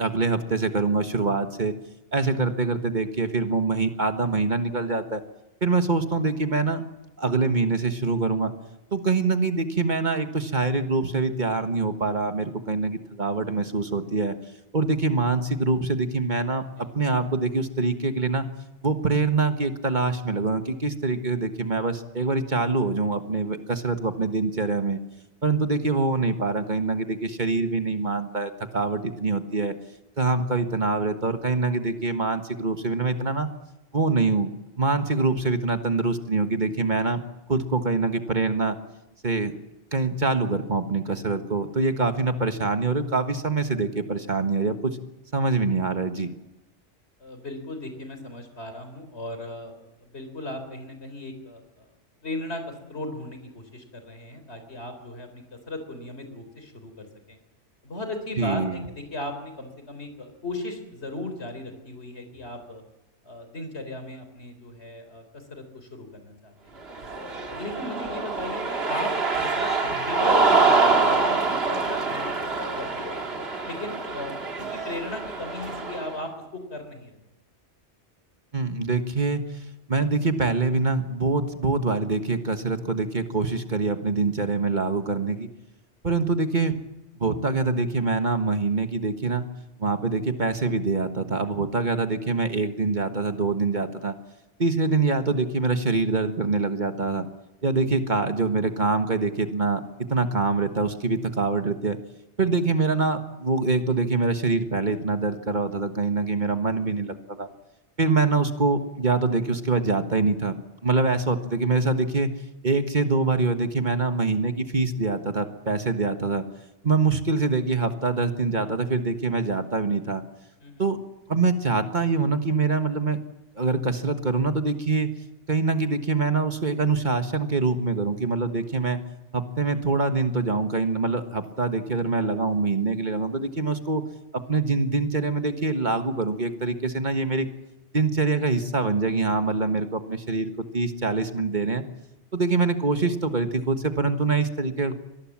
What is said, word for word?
अगले हफ्ते से करूँगा शुरुआत से। ऐसे करते-करते देखिए फिर वो मही आधा महीना निकल जाता है। फिर मैं सोचता हूँ देखिए मैं ना अगले महीने से शुरू करूँगा। तो कहीं न कहीं देखिए मैं ना एक तो शारीरिक रूप से भी तैयार नहीं हो पा रहा, मेरे को कहीं न कहीं थकावट महसूस होती है। और देखिए मानसिक रूप से देखिए मैं ना अपने आप को देखिए उस तरीके के लिए ना वो प्रेरणा की एक तलाश में लगा हूँ कि किस तरीके से देखिए मैं बस एक बारी चालू हो जाऊँ अपने व कसरत को अपने दिनचर्या में। परंतु देखिए वो हो नहीं पा रहा, कहीं न कहीं देखिए शरीर भी नहीं मानता है, थकावट इतनी होती है, काम का भी तनाव रहता है और कहीं न कहीं देखिए मानसिक रूप से भी ना मैं इतना ना वो नहीं हूँ, मानसिक रूप से भी इतना तंदुरुस्त नहीं हूँ कि देखिए मैं ना खुद को कहीं न कहीं प्रेरणा से कहीं चालू कर पाऊँ अपनी कसरत को। तो ये काफ़ी ना परेशानी हो रही है, काफ़ी समय से देखिए परेशानी है, अब कुछ समझ में नहीं आ रहा है। जी। अ, बिल्कुल देखिए मैं समझ पा रहा हूँ और अ, बिल्कुल आप कहीं न कहीं एक अ, प्रेरणा का स्रोत ढूँढने की कोशिश कर रहे हैं ताकि आप जो है अपनी कसरत को नियमित रूप से शुरू कर सकें। बहुत अच्छी बात है कि जी। देखिए आपने कम से कम एक कोशिश ज़रूर जारी रखी हुई है कि आप अ, दिनचर्या में अपने जो है अ, कसरत को शुरू करना चाहते हैं। लेकिन मुझे ये बताइए कि आप कसरत दिन भर में कितनी बार कसरत करते हैं? लेकिन अ, उसकी प्रेरणा की कमी है इसलिए अब आप उसको कर नहीं रहे। हुँ, देखिए, मैंने देखिए पहले भी ना बहुत बहुत बारी देखिए कसरत को देखिए कोशिश करी है अपने दिनचर्या में लागू करने की। परंतु देखिए होता क्या था देखिए मैं ना महीने की देखिए ना वहाँ पे देखिए पैसे भी दे आता था। अब होता क्या था देखिए मैं एक दिन जाता था, दो दिन जाता था, तीसरे दिन या तो देखिए मेरा शरीर दर्द करने लग जाता था या देखिए का जो मेरे काम का देखिए इतना इतना काम रहता है उसकी भी थकावट रहती है। फिर देखिए मेरा ना वो एक तो देखिए मेरा शरीर पहले इतना दर्द कर रहा होता था, कहीं न कहीं मेरा मन भी नहीं लगता था। फिर मैं ना उसको या तो देखिए उसके बाद जाता ही नहीं था। मतलब ऐसा होता था कि मेरे साथ देखिए एक से दो बार ही हुआ देखिए मैं ना महीने की फ़ीस दे आता था, पैसे दे आता था। मैं मुश्किल से देखिए हफ़्ता दस दिन जाता था, फिर देखिए मैं जाता भी नहीं था। हुँ, हुँ। तो अब मैं चाहता ये हूँ ना कि मेरा मतलब मैं अगर कसरत करूँ ना तो देखिए कहीं न कहीं देखिए मैं ना उसको एक अनुशासन के रूप में करूँ कि मतलब देखिए मैं हफ़्ते में थोड़ा दिन तो जाऊँ कहीं न मतलब हफ़्ता देखिए अगर मैं लगाऊँ, महीने के लिए लगाऊँ तो देखिए मैं उसको अपने जिन दिनचर्या में देखिए लागू करूँ कि एक तरीके से ना ये मेरी दिनचर्या का हिस्सा बन जाए कि हाँ, मतलब मेरे को अपने शरीर को तीस चालीस मिनट देने हैं। तो देखिए मैंने कोशिश तो करी थी खुद से परंतु ना इस तरीके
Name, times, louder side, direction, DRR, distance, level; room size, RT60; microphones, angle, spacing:
voice 1, 0.0-1.7 2.1-5.2 5.6-6.8 7.2-8.5 8.9-14.3 14.7-18.5 18.8-25.0 25.4-29.7 30.2-33.5 33.9-34.5 34.8-37.2 37.5-38.8 39.2-39.5 39.9-45.0 45.3-46.3 58.4-58.8 78.5-79.4 79.9-85.5 86.0-86.8 87.2-89.5 89.8-94.1 94.6-97.3 97.6-102.0 102.4-107.5 108.0-112.3 112.6-116.4 116.8-120.2 120.8-121.0 121.3-123.2 123.6-125.1 125.5-129.0 129.3-134.0 134.3-137.5 137.9-141.8 142.3-144.9, right 3 dB, 40° right, 8 dB, 1.6 m, -24 dB
voice 2, 47.2-49.7 50.0-51.9 52.2-57.4 57.8-62.8 63.2-66.5 67.3-69.1 69.4-73.2 73.6-74.3 74.6-77.2 120.6-120.8, left 1 dB, 65° left, 7 dB, 4.1 m, -37 dB
Cheering, 66.9-76.1, right 3 dB, 60° right, 2.3 m, -25 dB
25.0 x 19.5 x 7.4 m, 0.94 s
omnidirectional pair, 1.2 m